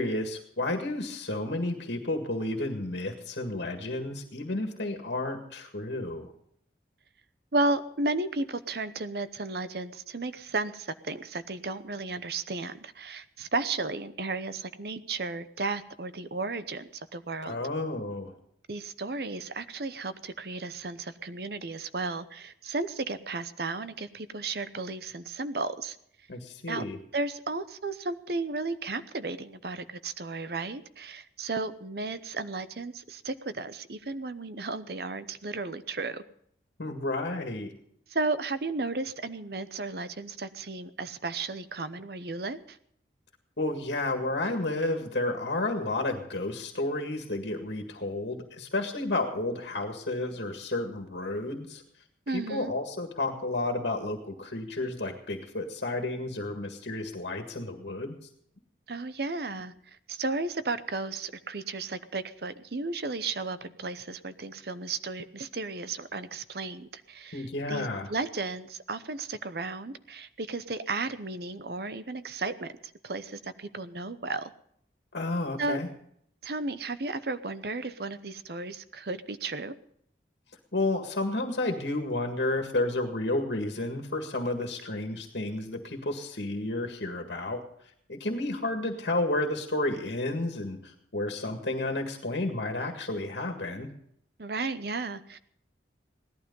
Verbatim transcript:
Curious, why do so many people believe in myths and legends even if they aren't true? Well, many people turn to myths and legends to make sense of things that they don't really understand, especially in areas like nature, death, or the origins of the world. Oh, These stories actually help to create a sense of community as well, since they get passed down and give people shared beliefs and symbols. I Now, see. there's also something really captivating about a good story, right? So, myths and legends stick with us even when we know they aren't literally true. Right. So, have you noticed any myths or legends that seem especially common where you live? Well, yeah, where I live, there are a lot of ghost stories that get retold, especially about old houses or certain roads. People Mm-hmm. also talk a lot about local creatures like Bigfoot sightings or mysterious lights in the woods. Oh, yeah. Stories about ghosts or creatures like Bigfoot usually show up at places where things feel mysto- mysterious or unexplained. These Yeah. legends often stick around because they add meaning or even excitement to places that people know well. Oh, So, okay. tell me, have you ever wondered if one of these stories could be true? Well, sometimes I do wonder if there's a real reason for some of the strange things that people see or hear about. It can be hard to tell where the story ends and where something unexplained might actually happen. Right, yeah.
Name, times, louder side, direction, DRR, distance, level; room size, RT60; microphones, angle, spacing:
voice 1, 0.0-6.3 17.5-18.4 26.3-27.0 36.8-37.7 43.6-51.8 52.3-58.2 67.3-68.1 75.1-75.9 80.7-87.6 88.1-93.9, left 2 dB, 70° left, 4 dB, 1.9 m, -31 dB
voice 2, 7.5-17.6 18.7-26.0 26.7-26.8 27.1-36.2 38.1-42.8 52.3-52.7 58.9-72.7 73.0-74.5 75.6-75.8 76.4-79.7 94.4-95.4, right 3 dB, 55° right, 13 dB, 0.8 m, -34 dB
17.0 x 12.0 x 5.5 m, 0.69 s
head